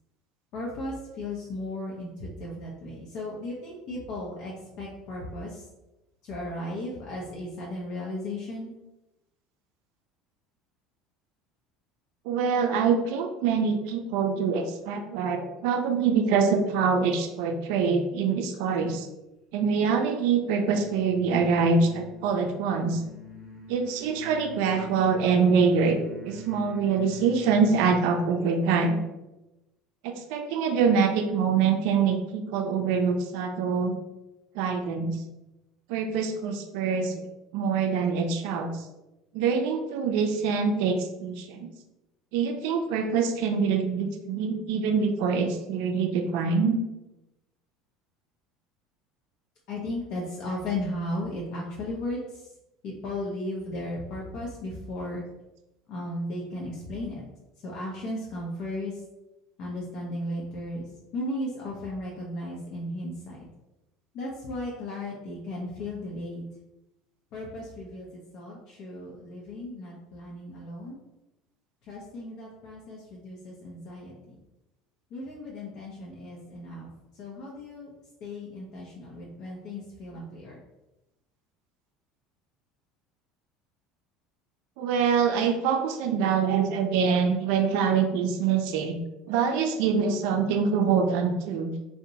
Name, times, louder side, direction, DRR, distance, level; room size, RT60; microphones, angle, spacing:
voice 1, 0.5-5.7 6.2-8.7 49.7-52.5 52.8-55.2 55.9-57.2 57.6-59.0 59.6-63.5 64.1-66.5 67.3-71.0 71.8-74.4 75.1-77.9 78.2-80.6, left 1 dB, 60° left, -3 dB, 0.5 m, -35 dB
voice 2, 12.3-19.1 19.5-23.0 23.7-26.0 26.2-29.0 30.0-33.9 34.5-35.2 35.9-37.1 37.5-38.7 39.3-41.7 42.3-46.8 84.8-89.0 89.3-91.7, right 5 dB, 75° right, 5 dB, 0.3 m, -25 dB
sound 1, 20.7-28.1, right 1 dB, 15° right, 0.6 m, -44 dB
2.6 x 2.0 x 2.7 m, 0.97 s
supercardioid pair, 125°, 0 cm